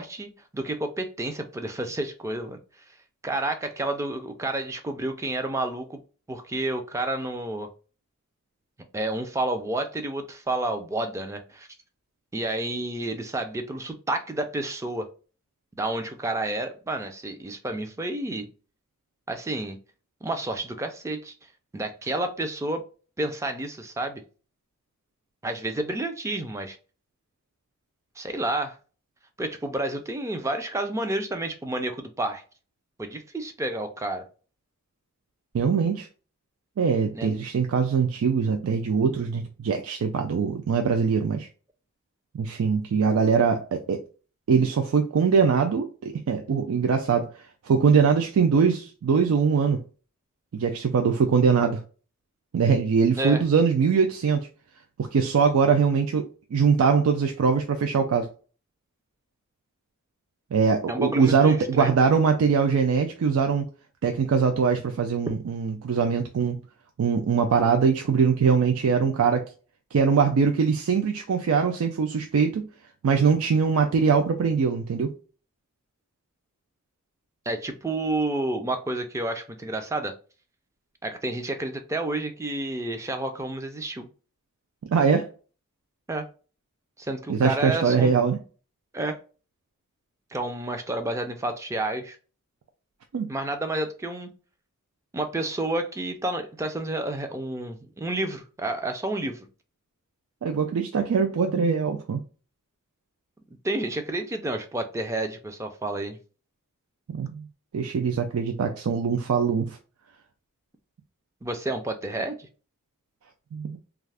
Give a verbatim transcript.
do que competência pra poder fazer essas coisas, mano. Caraca, aquela do o cara descobriu quem era o maluco porque o cara no. É, um fala water e o outro fala water, né? E aí ele sabia pelo sotaque da pessoa, da onde que o cara era. Mano, esse- isso pra mim foi, assim, uma sorte do cacete. Daquela pessoa pensar nisso, sabe? Às vezes é brilhantismo, mas sei lá. Porque, tipo, o Brasil tem vários casos maneiros também, tipo o Maníaco do Parque. Foi difícil pegar o cara, Realmente. É, tem- né? existem casos antigos até de outros, né? Jack Stripador, não é brasileiro, mas enfim, que a galera. é, é, ele só foi condenado. É, o engraçado. Foi condenado, acho que tem dois, dois ou um ano. Que Jack Stripador foi condenado. Né? E ele foi É, dos anos mil e oitocentos. Porque só agora realmente juntaram todas as provas para fechar o caso. É, é um u- bagulho muito usaram, te- estranho. guardaram o material genético e usaram técnicas atuais para fazer um, um cruzamento com um- uma parada e descobriram que realmente era um cara que, que era um barbeiro que eles sempre desconfiaram, sempre foi o suspeito, mas não tinham material para prendê-lo, entendeu? É tipo uma coisa que eu acho muito engraçada. É que tem gente que acredita até hoje que Sherlock Holmes existiu. Ah, é? É. Sendo que o Eles acham cara que a é história é só. real, né? É. Que é uma história baseada em fatos reais. Mas nada mais é do que um, uma pessoa que tá, no- tá sendo re- um, um livro. É, é só um livro. É igual acreditar que Harry Potter é real, pô. Tem gente que acredita, né? Os Potterhead, que o pessoal fala aí. Deixa eles acreditar que são lunfa-lunfa. Você é um Potterhead?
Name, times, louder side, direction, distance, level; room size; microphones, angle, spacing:
voice 1, 0.0-2.6 2.9-3.0 3.2-6.0 6.3-7.7 8.9-11.7 12.3-15.1 15.8-18.5 19.3-19.8 20.2-22.8 23.2-24.2 25.4-26.8 28.2-28.8 29.4-32.4 33.0-34.3 37.1-37.3 53.2-53.4 60.9-61.9 77.5-80.1 81.0-84.1 86.1-86.3 87.0-88.1 88.9-89.2 90.3-92.2 93.3-94.3 95.1-99.5 103.6-106.2 111.4-112.5, right 2 dB, 15° right, 0.4 m, -30 dB
voice 2, 35.5-36.1 36.8-41.5 42.3-44.0 44.5-47.3 47.6-49.8 50.5-51.8 52.5-54.5 55.0-58.3 60.5-63.7 64.0-66.6 67.0-69.4 69.9-72.7 73.0-75.1 84.9-85.3 87.3-88.4 93.1-93.3 100.4-102.2 107.1-107.5 107.7-109.8 113.5-113.8, right 6 dB, 80° right, 0.4 m, -22 dB
2.4 x 2.3 x 3.3 m
head